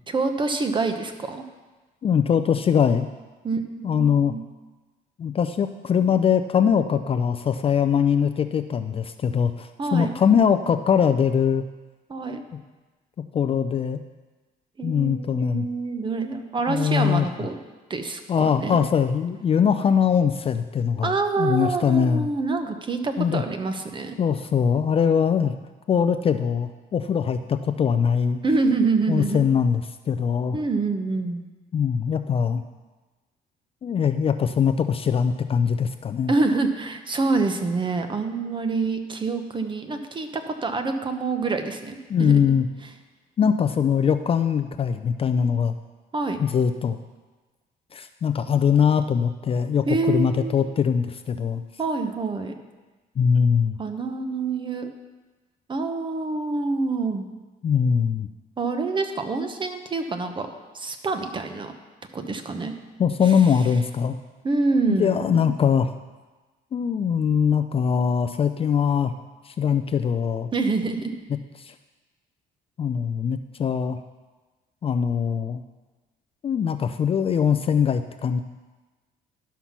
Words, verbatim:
京都市外ですか？うん、京都市街。うん。あの、私は車で亀岡から篠山に抜けてたんですけど、そのはい。亀岡から出るはい。ところで、えうんとね、ー、どれだ、え嵐山の方ーですかああ、あ、ね。そう、湯の花温泉っていうのがありましたね。あー、なんか聞いたこで、とありますね。そうそう、あれは凍るけど、お風呂入ったことはないうんうんうん温泉なんですけうんど、うんうん、やっぱ、え、やっぱそんなとこ知らんって感じですかね。そうですね。あんまり記憶に、なんか聞いたことあるかもぐらいですね。うん、なんかその旅館街みたいなのはい。がずっとなんかあるなと思ってよえく車で通ー、ってるんですけど、はいはい。うん、花の湯。あうん、あ、あれですか？温泉っていうかなんかスパみたいなとこですかね。そそんなもんあるんですか？ういや、ん。なんか、うん、なんか最近は知らんけど、めっちゃ、あの、めっちゃ、あの、なんか古い温泉街って感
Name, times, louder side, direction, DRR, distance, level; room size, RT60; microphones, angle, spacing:
voice 1, 0.1-1.4 3.4-4.4 9.8-10.1 12.1-12.4 14.8-17.6 17.9-18.8 21.0-24.2 28.4-29.4 30.5-31.4 36.3-42.4 46.1-46.4 49.9-50.7 51.8-52.5 53.8-54.9 55.7-57.2 58.6-60.5 60.7-61.7 62.1-62.7 63.3-63.4 64.4-65.5 70.5-71.1, right 3 dB, 30° right, 7 dB, 1.0 m, -26 dB
voice 2, 2.0-3.1 3.8-4.3 5.2-11.6 13.3-14.0 14.8-15.7 16.7-17.3 18.3-22.2 23.2-23.4 24.2-25.5 25.9-28.4 29.1-30.6 31.7-32.6 33.8-36.3 42.1-42.7 43.4-45.7 46.4-47.0 47.9-51.6 53.2-53.8 57.6-58.3 63.0-64.2 64.9-65.9 66.7-69.1 69.4-70.5 71.6-71.7 72.8-74.0 74.8-75.6 76.4-78.4, left 7 dB, 35° left, 8 dB, 0.4 m, -22 dB
11.5 x 5.8 x 5.9 m, 1.2 s
cardioid pair, 110°, 17 cm